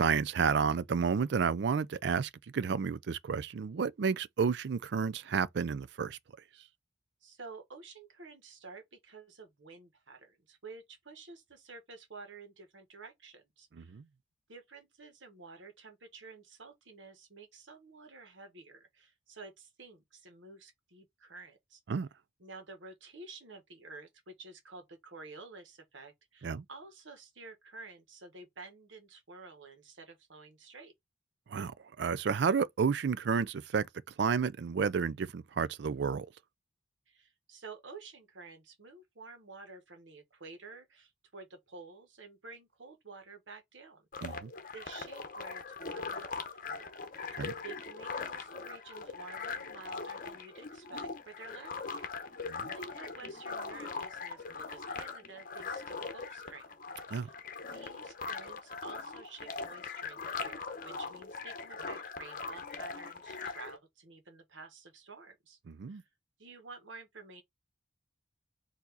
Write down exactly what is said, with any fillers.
science hat on at the moment, and I wanted to ask if you could help me with this question. What makes ocean currents happen in the first place? So, ocean currents start because of wind patterns, which pushes the surface water in different directions. Hmm. Differences in water temperature and saltiness make some water heavier, so it sinks and moves deep currents. Ah, Now, the rotation of the Earth, which is called the Coriolis effect, yeah. also steer currents so they bend and swirl instead of flowing straight. Wow. Uh, so, how do ocean currents affect the climate and weather in different parts of the world? So, ocean currents move warm water from the equator toward the poles and bring cold water back down. Hmm. They shape where it's warmer or cooler. Okay. They can make coastal regions warmer or milder than you'd expect where they're located. Think of Western Europe isn't as cold as Canada, but it's still Gulf Stream. Yeah. These currents also shape moisture in the air, which means they can affect rainfall patterns, droughts, and even the paths of storms. Hmm. Do you want more information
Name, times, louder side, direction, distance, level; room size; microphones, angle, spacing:
voice 1, 0.0-6.2 13.9-14.0 21.9-22.1 26.4-26.6 31.5-31.7 32.0-33.8 34.2-36.3 44.2-44.5 47.4-47.5 52.5-52.7 57.1-57.3 65.8-66.0, right 6 dB, 60° right, 0.4 m, -31 dB
voice 2, 7.2-14.0 14.5-21.8 22.4-30.9 37.1-44.5 44.7-47.3 47.6-52.1 52.7-56.8 57.1-57.4 57.7-65.6 65.9-66.1 66.4-67.4, right 3 dB, 80° right, 1.3 m, -51 dB
sound 1, 44.1-63.8, left 4 dB, 45° left, 0.8 m, -41 dB
4.6 x 2.8 x 3.9 m
head